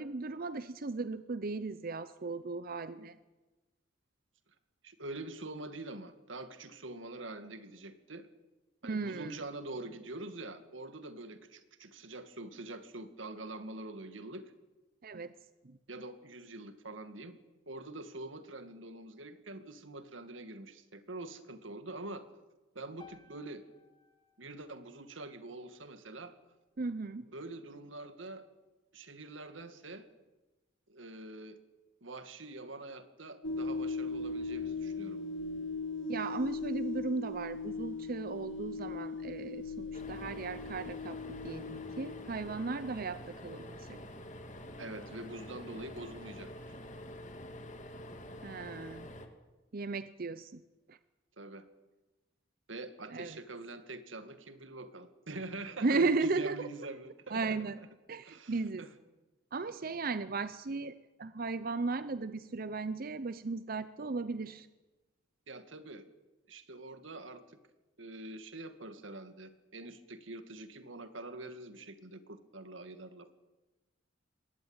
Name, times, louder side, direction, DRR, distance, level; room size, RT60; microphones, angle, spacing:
voice 1, 0.0-3.2 8.8-9.4 15.0-15.3 15.6-15.8 26.8-27.2 36.1-44.0 48.4-49.1 49.7-50.6 50.9-51.0 53.1-53.4 55.8-56.7 57.3-57.8 58.1-58.8 59.5-60.9 61.2-64.7, right 3 dB, 50° right, 13 dB, 0.7 m, -36 dB
voice 2, 4.8-8.3 8.8-14.5 15.9-17.4 17.7-22.2 22.8-23.7 24.4-26.3 27.3-28.4 28.9-30.1 30.9-31.6 32.0-35.2 44.8-46.8 51.4-51.6 52.7-57.6 58.2-58.9 65.5-66.0 66.5-67.6 68.0-73.3, right 2 dB, 85° right, 10 dB, 2.0 m, -45 dB
sound 1, 23.0-27.2, left 6 dB, 25° left, 2.0 m, -62 dB
sound 2, 33.4-42.6, left 3 dB, 85° left, 1.1 m, -39 dB
sound 3, 39.9-49.3, left 1 dB, 40° left, 2.5 m, -47 dB
21.5 x 18.0 x 8.9 m, 1.2 s
head